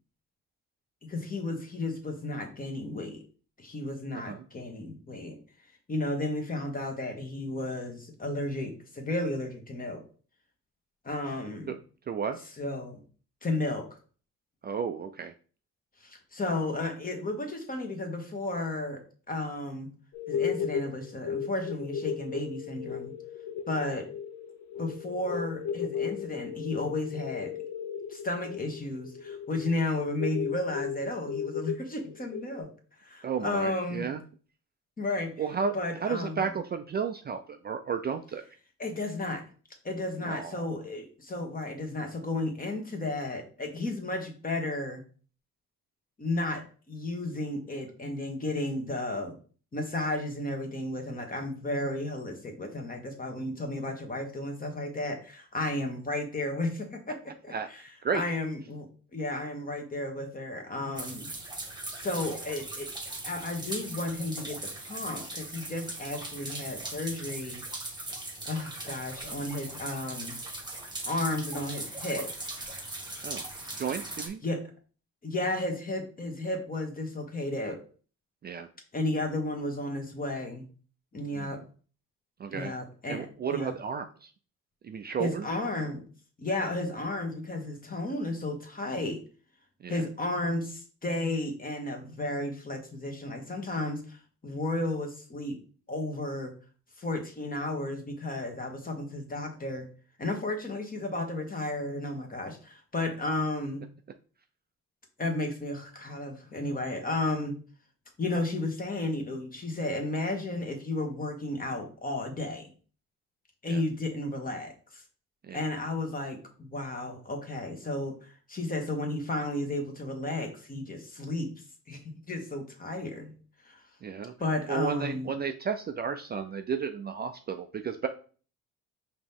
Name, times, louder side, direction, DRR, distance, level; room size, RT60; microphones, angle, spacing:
voice 1, 1.0-3.2 3.6-5.4 5.9-10.0 11.0-11.7 12.6-13.0 13.4-14.0 16.0-19.0 19.3-19.9 20.3-23.2 23.7-24.1 24.8-27.5 28.1-32.7 33.0-34.1 35.0-35.3 35.7-36.4 38.8-39.4 39.8-45.0 46.2-49.3 49.7-57.2 57.4-57.8 58.1-61.3 62.0-62.9 63.2-67.6 68.4-70.4 71.0-72.3 74.4-74.6 75.2-77.8 78.9-80.7 81.1-81.6 82.5-83.7 85.2-86.1 86.4-89.2 89.9-95.6 95.9-96.5 97.0-99.9 100.2-103.9 105.2-107.5 108.2-112.7 113.6-115.0 115.5-121.5 121.9-123.4 123.6-123.9 124.4-125.3, left 2 dB, 30° left, 3 dB, 1.3 m, -33 dB
voice 2, 4.1-4.4 11.7-11.8 12.1-12.4 14.6-15.3 33.2-34.2 35.4-35.8 36.0-38.4 40.2-40.5 57.5-57.7 58.0-58.2 73.2-73.4 73.8-74.4 78.4-78.7 81.3-81.5 82.4-82.7 83.1-84.3 84.8-85.5 89.8-90.0 113.7-113.8 115.4-115.6 124.0-124.3 124.7-128.1, right 6 dB, 35° right, 6 dB, 0.4 m, -33 dB
sound 1, 20.1-32.6, left 8 dB, 65° left, 0.5 m, -35 dB
Water leaking night parking garage indoors outdoors quiet, 60.9-74.3, right 2 dB, 15° right, 1.3 m, -39 dB
5.0 x 2.9 x 3.6 m, 0.40 s
cardioid pair, 90°, 30 cm